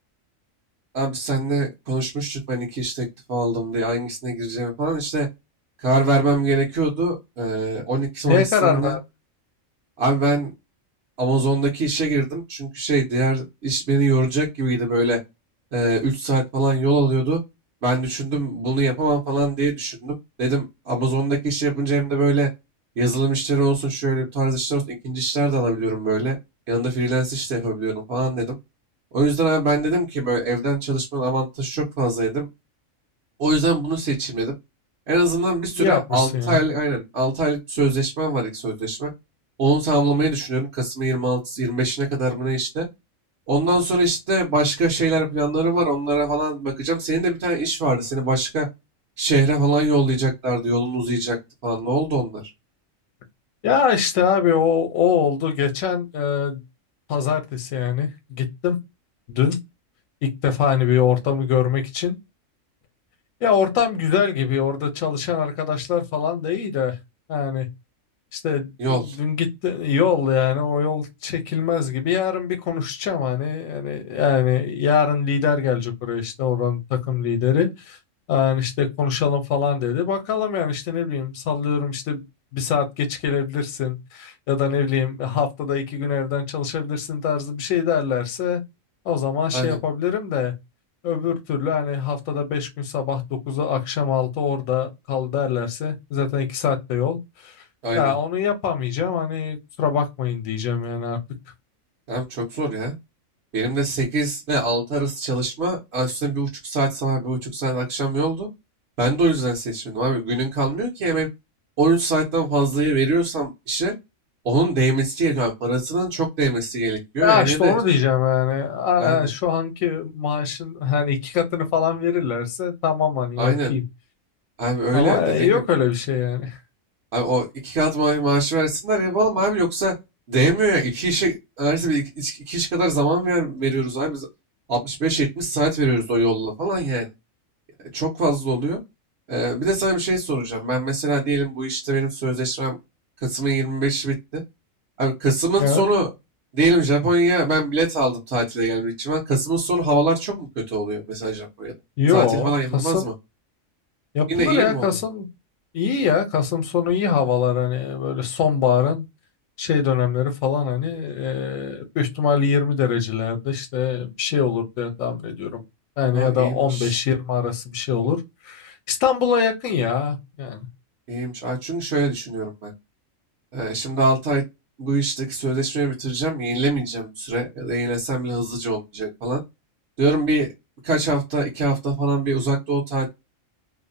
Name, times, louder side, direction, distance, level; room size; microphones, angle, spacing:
voice 1, 0.9-5.3 5.8-9.0 10.0-10.5 11.2-15.2 15.7-17.4 17.8-22.5 23.0-26.4 26.7-28.6 29.1-32.5 33.4-34.5 35.1-39.1 39.6-42.9 43.5-48.7 49.2-51.4 51.6-52.4 68.8-69.2 89.5-89.8 97.8-98.1 102.1-102.9 103.5-108.5 109.0-111.3 111.8-113.9 114.4-117.8 119.0-119.2 123.4-123.7 124.6-125.5 127.1-129.9 130.3-134.3 134.7-137.1 137.8-138.8 139.3-142.8 143.2-144.4 145.0-146.1 146.5-151.7 152.1-153.1 154.3-154.9 166.1-167.0 171.1-172.7 173.5-174.4 174.8-179.4 180.0-180.5 180.8-183.1, right 2 dB, 55° right, 1.0 m, -22 dB
voice 2, 8.2-9.0 35.8-36.6 53.6-56.6 57.1-58.8 59.3-59.6 60.2-62.2 63.4-66.9 67.3-67.7 68.3-78.0 78.3-82.2 82.5-88.6 89.1-90.5 91.0-97.2 97.4-97.5 98.0-101.2 117.2-123.8 124.9-126.6 145.6-145.9 152.0-153.1 154.1-155.3 155.7-159.1 159.6-165.6 166.0-168.2 168.4-170.6, left 7 dB, 85° left, 1.0 m, -22 dB
2.7 x 2.0 x 2.5 m
omnidirectional pair, 1.4 m